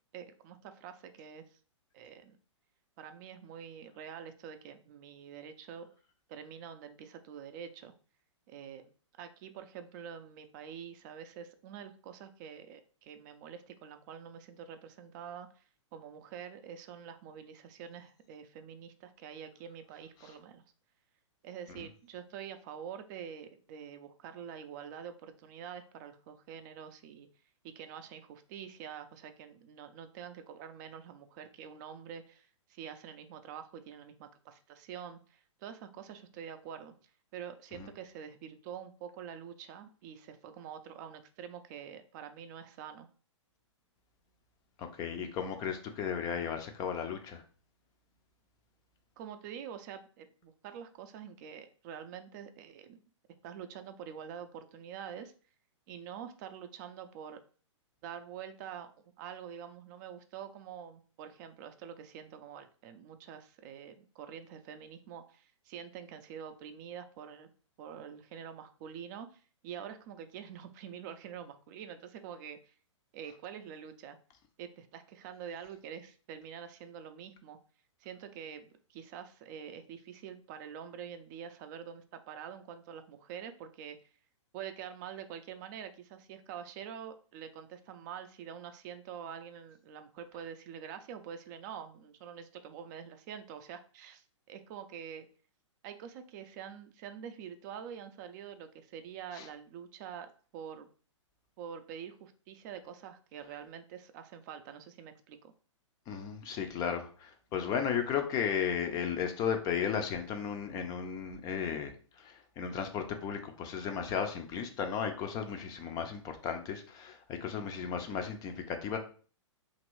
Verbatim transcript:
eh, como esta frase que es, eh, para mí es muy real esto de que mi derecho termina donde empieza tu derecho. Eh, aquí, por ejemplo, en mi país, a veces una de las cosas que, que me molesta y con la cual no me siento representada como mujer eh, son las movilizaciones eh, feministas que hay aquí en mi país, por lo menos. Es Ujú. decir, yo estoy a favor de, de buscar la igualdad de oportunidades para los dos géneros y, y que no haya injusticia, o sea, que no, no tengan que cobrar menos la mujer que un hombre si hacen el mismo trabajo y tienen la misma capacitación. Todas esas cosas yo estoy de acuerdo, pero siento Ujú. que se desvirtuó un poco la lucha y se fue como a otro, a un extremo que para mí no es sano. Ok, ¿y cómo crees tú que debería llevarse a cabo la lucha? Como te digo, o sea, eh, buscar las cosas en que realmente eh, estás luchando por igualdad de oportunidades y no estar luchando por dar vuelta a algo, digamos, no me gustó como, por ejemplo, esto es lo que siento como eh, muchas eh, corrientes de feminismo sienten que han sido oprimidas por el, por el género masculino y ahora es como que quieren oprimirlo al género masculino. Entonces, como que, eh, ¿cuál es la lucha? Eh, te estás quejando de algo y querés terminar haciendo lo mismo. Siento que quizás eh, es difícil para el hombre hoy en día saber dónde está parado en cuanto a las mujeres, porque puede quedar mal de cualquier manera. Quizás si es caballero, le contestan mal, si da un asiento a alguien, la mujer puede decirle gracias o puede decirle no, yo no necesito que vos me des el asiento. O sea, es como que hay cosas que se han, se han desvirtuado y han salido de lo que sería la lucha por, por pedir justicia de cosas que realmente s- hacen falta. No sé si me explico. Ujú. Sí, claro. Pues bueno, yo creo que el, esto de pedir el asiento en un, en un, eh, en un transporte público, pues es demasiado simplista, ¿no? Hay cosas muchísimo más importantes, hay cosas muchísimo más, más significativas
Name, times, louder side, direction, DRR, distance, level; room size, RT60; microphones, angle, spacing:
voice 1, 0.1-1.6 1.9-2.4 3.0-5.9 6.3-7.9 8.5-8.9 9.2-15.6 15.9-20.6 21.4-27.3 27.6-36.9 37.3-43.1 49.2-53.0 53.4-55.3 55.9-57.4 58.0-58.9 59.2-67.5 67.8-72.7 73.1-74.2 74.6-77.6 78.0-84.0 84.5-95.3 95.8-100.9 101.6-105.5, right 8 dB, 35° right, 9 dB, 0.4 m, -46 dB
voice 2, 44.8-47.4 99.3-99.5 106.1-119.0, left 7 dB, 25° left, 6 dB, 0.4 m, -35 dB
2.9 x 2.5 x 3.0 m, 0.41 s
hypercardioid pair, 125°, 16 cm